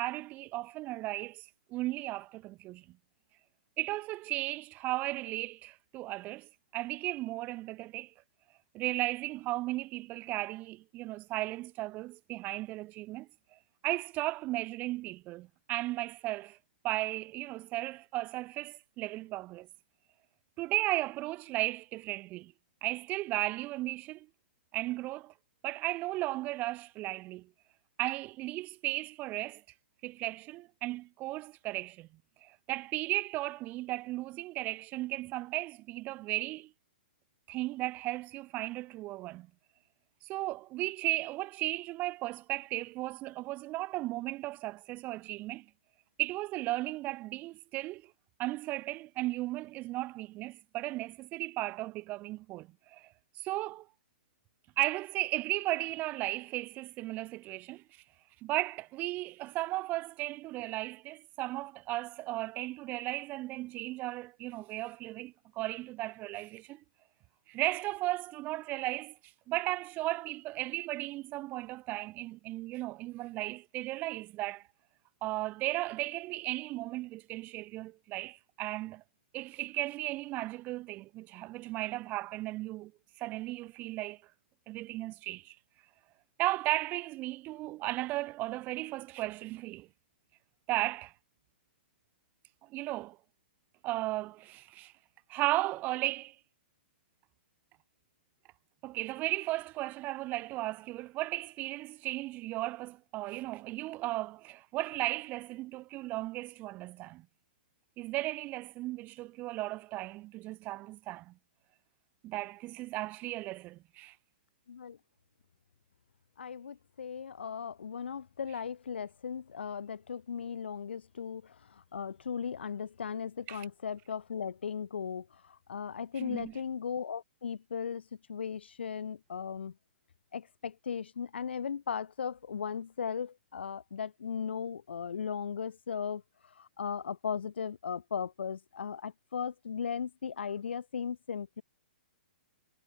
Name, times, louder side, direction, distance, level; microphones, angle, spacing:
voice 1, 0.0-3.0 3.8-8.1 8.7-16.6 16.8-19.7 20.6-22.5 22.8-24.3 24.7-25.3 25.6-27.5 28.0-29.6 30.0-32.1 32.4-36.7 37.5-39.5 40.2-45.7 46.2-48.1 48.4-53.9 54.8-58.0 58.4-66.8 67.5-69.2 69.5-74.6 75.2-79.0 79.3-82.9 83.2-84.2 84.7-85.6 86.4-89.9 90.7-91.1 92.6-93.2 93.8-94.9 95.3-96.4 98.8-107.3 108.0-111.3 112.2-114.1 123.5-123.7 126.1-126.6, right 18 dB, 30° right, 1.4 m, -35 dB
voice 2, 116.4-121.4 121.9-125.2 125.7-128.0 128.3-129.7 130.3-136.2 136.8-141.6, left 7 dB, 80° left, 0.4 m, -37 dB
hypercardioid pair, 125°, 6 cm